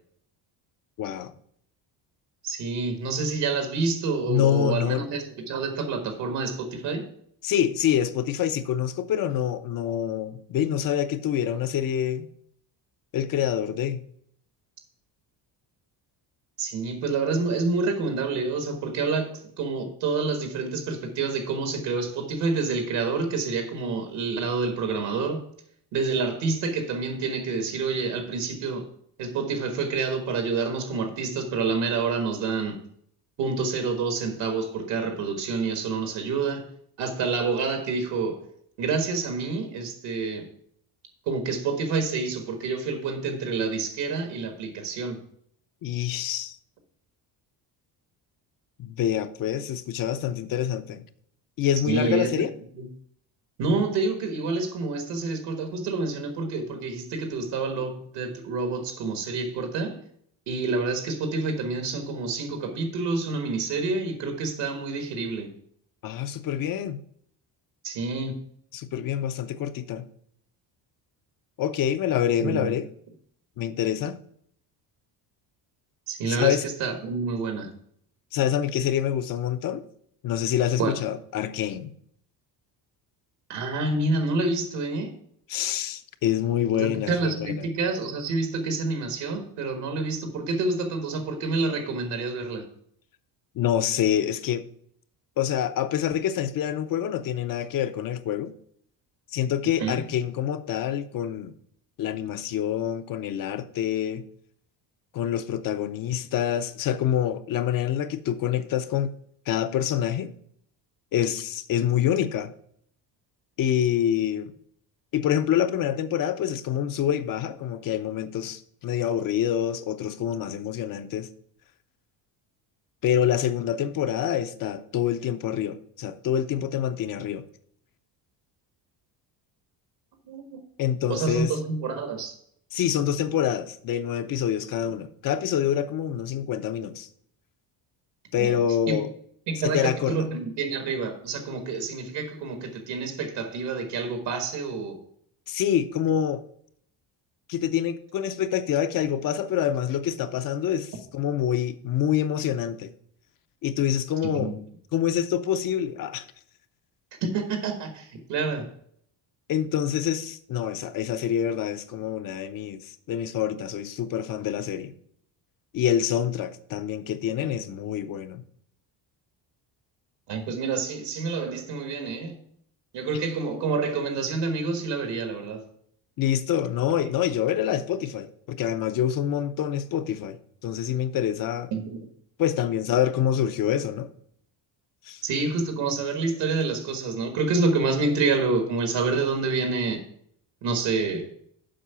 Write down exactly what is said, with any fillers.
Wow. Sí, no sé si ya la has visto o, No, o al menos no. has escuchado de esta plataforma de Spotify. Sí, sí, Spotify sí conozco, pero no, no, ve, no sabía que tuviera una serie el creador de. Sí, pues la verdad es, mu- es muy recomendable, o sea, porque habla como todas las diferentes perspectivas de cómo se creó Spotify, desde el creador, que sería como el lado del programador, desde el artista que también tiene que decir, oye, al principio Spotify fue creado para ayudarnos como artistas, pero a la mera hora nos dan punto cero dos centavos por cada reproducción y eso no nos ayuda, hasta la abogada que dijo, gracias a mí, este, como que Spotify se hizo, porque yo fui el puente entre la disquera y la aplicación. Y vea, pues, se escucha bastante interesante. ¿Y es muy larga Sí, la es, serie? no, te digo que igual es como esta serie es corta. Justo lo mencioné porque, porque dijiste que te gustaba Love, Death Robots como serie corta. Y la verdad es que Spotify también son como cinco capítulos, una miniserie, y creo que está muy digerible. Ah, súper bien, Sí, súper bien, bastante cortita. Ok, me la veré, me la sí. veré. Me interesa. Sí, la verdad es que ¿Sabes? está muy buena. ¿Sabes a mí qué serie me gusta un montón? No sé si la has ¿Cuál? escuchado. Arcane. Ah, mira, no la he visto, ¿eh? Es muy O sea, buena, es escuchar muy las buena. críticas, o sea, sí he visto que es animación, pero no la he visto. ¿Por qué te gusta tanto? O sea, ¿por qué me la recomendarías verla? No sé, es que, o sea, a pesar de que está inspirada en un juego, no tiene nada que ver con el juego. Siento que Ujú. Arcane como tal, con la animación, con el arte, con los protagonistas, o sea, como la manera en la que tú conectas con cada personaje es, es muy única. Y, y por ejemplo, la primera temporada, pues es como un sube y baja, como que hay momentos medio aburridos, otros como más emocionantes. Pero la segunda temporada está todo el tiempo arriba, o sea, todo el tiempo te mantiene arriba. O sea, son dos Entonces, temporadas. sí, son dos temporadas de nueve episodios cada una. Cada episodio dura como unos cincuenta minutos, Y, pero y se te cada hará capítulo te corto. mantiene arriba. O sea, como que significa que como que te tiene expectativa de que algo pase o... Sí, como que te tiene con expectativa de que algo pasa, pero además lo que está pasando es como muy, muy emocionante. Y tú dices Sí. como, ¿cómo es esto posible? Ah, Claro. entonces es, no, esa, esa serie de verdad es como una de mis, de mis favoritas, soy súper fan de la serie. Y el soundtrack también que tienen es muy bueno. Ay, pues mira, sí, sí me la vendiste muy bien, ¿eh? Yo creo que como, como recomendación de amigos sí la vería, la verdad. Listo, no, y- no, y yo veré la de Spotify, porque además yo uso un montón Spotify, entonces sí me interesa, pues también saber cómo surgió eso, ¿no? Sí, justo como saber la historia de las cosas, ¿no? Creo que es lo que más me intriga luego, como el saber de dónde viene, no sé,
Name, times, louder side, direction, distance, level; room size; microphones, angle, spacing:
voice 1, 1.0-1.3 4.3-5.1 7.4-12.3 13.1-14.1 45.8-46.6 48.8-51.0 51.6-52.5 66.0-67.0 68.7-70.1 71.6-72.9 73.6-74.2 76.3-76.6 78.3-79.8 80.2-81.9 85.5-87.7 93.6-94.6 95.4-98.5 99.3-101.5 102.0-104.2 105.1-109.1 109.5-110.3 111.1-112.5 113.6-114.5 115.1-121.3 123.0-127.4 130.8-131.5 132.7-137.1 138.3-139.1 139.6-140.2 145.5-146.4 147.5-152.9 153.6-154.5 154.9-156.3 159.5-164.9 165.7-168.4 176.2-181.7 182.4-184.1 185.1-185.2, left 10 dB, 50° left, 0.7 m, -26 dB
voice 2, 2.4-7.1 16.6-25.4 25.9-28.9 29.2-32.8 33.4-36.7 37.0-38.4 38.8-40.5 41.3-45.2 51.9-52.3 52.7-52.9 53.6-60.0 60.5-65.5 67.8-68.4 72.4-72.8 76.1-77.7 80.8-80.9 83.5-85.1 86.7-92.7 99.8-100.0 130.3-130.6 131.1-132.4 138.4-138.6 138.9-139.0 139.5-145.0 154.2-154.6 157.2-158.7 170.3-172.4 172.9-175.6 181.7-182.1 185.2-190.0 190.6-191.3, right 4 dB, 70° right, 1.7 m, -28 dB
7.7 x 5.3 x 6.8 m
cardioid pair, 150°, 43 cm